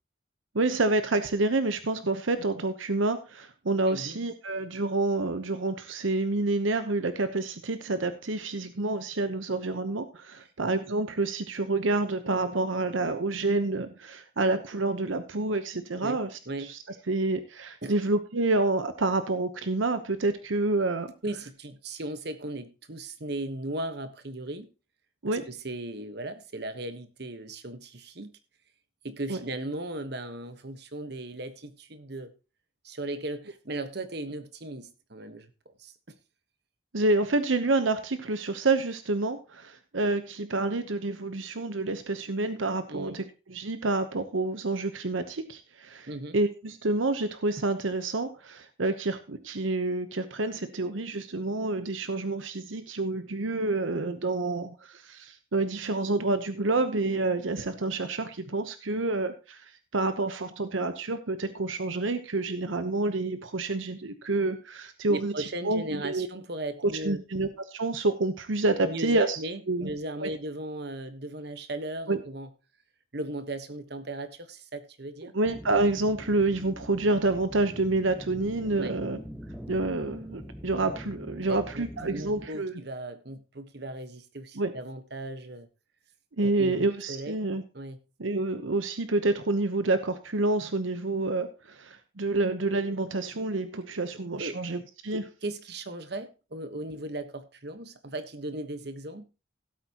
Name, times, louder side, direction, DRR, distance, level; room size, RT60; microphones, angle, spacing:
voice 1, 0.5-16.3 16.7-16.8 17.1-21.1 25.2-25.4 29.3-29.4 36.9-46.1 46.3-59.6 59.9-65.3 65.6-66.3 66.8-69.4 69.7-69.9 70.2-70.3 72.1-72.2 75.2-79.2 79.7-82.8 84.5-84.8 86.4-87.6 88.2-95.2, right 2 dB, 80° right, 10 dB, 0.9 m, -28 dB
voice 2, 3.9-4.2 16.0-16.2 16.5-16.7 17.8-18.0 21.2-24.7 25.5-28.3 29.0-32.3 32.8-35.9 42.9-43.2 46.1-46.3 65.1-67.2 68.8-72.5 73.1-75.3 78.8-78.9 81.4-85.7 86.4-87.5 87.7-88.0 94.4-94.6 95.1-99.3, right 1 dB, 55° right, 10 dB, 1.2 m, -37 dB
sound 1, 75.4-82.5, equal, 5° right, 1.2 m, -43 dB
16.5 x 8.4 x 2.9 m, 0.30 s
head